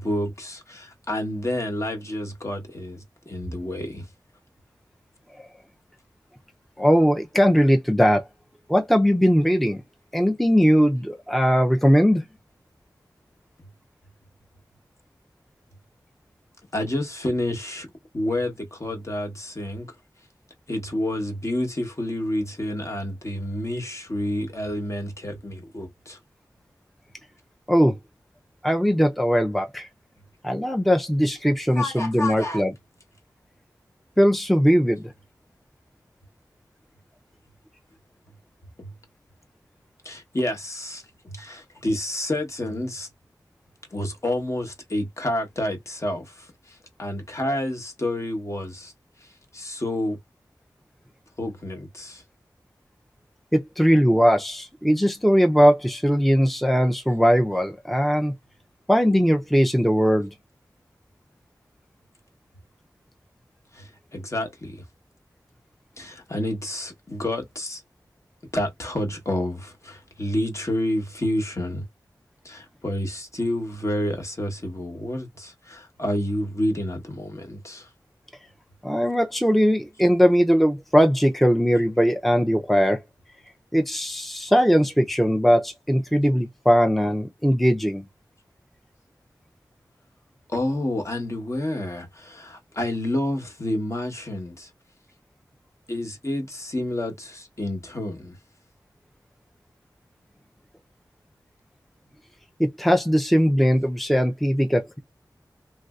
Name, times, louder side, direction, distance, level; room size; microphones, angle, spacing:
voice 1, 0.0-4.1 16.7-17.9 18.1-19.9 20.7-26.2 31.7-32.6 38.8-38.9 40.0-43.1 43.9-48.9 49.2-50.2 51.4-52.2 63.7-64.8 66.0-67.8 68.5-71.8 72.4-77.9 90.5-94.7 95.9-98.4, left 1 dB, 45° left, 1.1 m, -29 dB
voice 2, 6.8-8.2 8.7-9.8 10.1-12.2 27.7-28.0 28.6-29.9 30.4-32.7 34.2-35.1 53.5-58.3 58.9-60.3 78.8-83.0 83.7-88.0 102.6-105.0, equal, ahead, 0.5 m, -20 dB
3.2 x 2.6 x 2.3 m
wide cardioid pair, 80°, 7 cm